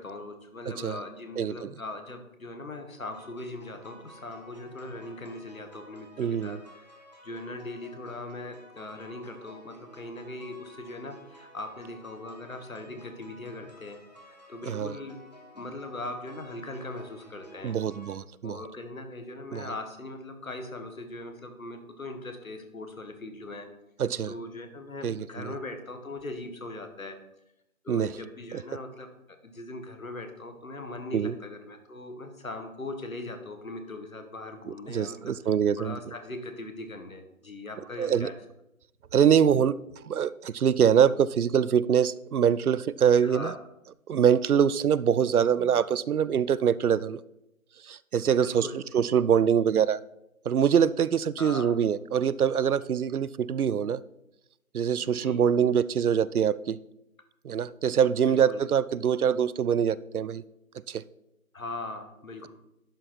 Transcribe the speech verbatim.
करता हूँ रोज़ मतलब अच्छा, अ, जिम ठीक है, मतलब ठीक है। अ, जब जो है ना मैं शाम सुबह जिम जाता हूँ, तो शाम को जो है थोड़ा रनिंग करने चले जाता हूँ अपने मित्रों के साथ। हुँ, जो है ना डेली थोड़ा मैं अ, रनिंग करता हूँ मतलब कहीं न कहीं उससे जो है ना आपने देखा होगा अगर आप शारीरिक गतिविधियाँ करते हैं, तो हाँ, बिल्कुल मतलब आप जो है ना हल्का-हल्का महसूस करते हैं। बहुत, बहुत, और बहुत, कहीं न कहीं जो है ना मैं बहुत। आज से नहीं मतलब कई सालों से जो है मतलब मेरे को तो इंटरेस्ट है स्पोर्ट्स वाले फ़ील्ड में। अच्छा, तो जो है ना मैं ठीक है, घर ठीक है। में बैठता हूँ तो मुझे अजीब-सा हो जाता है। तो मैं नहीं। जब भी जो है ना मतलब अ, जिस दिन घर में बैठता हूँ तो मेरा मन नहीं हुँ, लगता घर में, तो मैं शाम को चले ही जाता हूँ अपने मित्रों के साथ बाहर घूमने अच्छा या स मतलब समझ गया, समझ थोड़ा गया। शारीरिक गतिविधि करने। जी, आपका क्या अरे विचार है इस पर? अरे नहीं वो होन अ, एक्चुअली क्या है ना आपका फिज़िकल फ़िटनेस मेंटल फि अ, ये ना हाँ, मेंटल उससे ना बहुत ज़्यादा मतलब आपस में ना इंटरकनेक्टेड है दोनों। ऐसे अगर सोशल बिल्कुल। सोशल बॉन्डिंग वगैरह और मुझे लगता है कि ये सब चीज़ें हाँ, ज़रूरी हैं और ये तब अगर आप फिज़िकली फिट भी हो ना, जैसे सोशल जी, बॉन्डिंग भी अच्छे से हो जाती है आपकी, है ना? जैसे आप जिम जाते बिल्कुल। हो तो आपके दो चार दोस्त तो बन ही जाते हैं भाई, अच्छे। हाँ, बिल्कुल।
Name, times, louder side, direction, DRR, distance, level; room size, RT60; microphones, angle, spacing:
voice 1, 0.0-6.9 7.2-14.0 14.3-15.2 15.5-17.8 18.4-23.7 24.2-27.2 27.8-29.1 29.4-35.3 35.8-38.4 43.2-43.6 48.3-48.8 51.4-51.7 55.2-55.5 58.3-58.6 61.5-62.5, left 2 dB, 70° left, 6 dB, 1.7 m, -40 dB
voice 2, 0.7-1.0 1.4-1.7 6.2-6.6 14.7-14.9 17.6-18.6 19.5-19.7 24.0-24.3 25.0-25.5 27.9-28.2 28.5-28.6 31.1-31.3 34.7-36.0 38.0-38.3 39.1-39.7 40.0-43.5 44.1-47.2 47.8-50.0 50.5-54.0 54.7-56.8 57.4-60.4 60.9-61.0, right 8 dB, 80° right, 18 dB, 0.6 m, -24 dB
sound 1, 3.1-18.1, equal, 30° left, 1.2 m, -53 dB
11.5 x 5.3 x 4.5 m, 0.85 s
figure-of-eight pair, 175°, 43 cm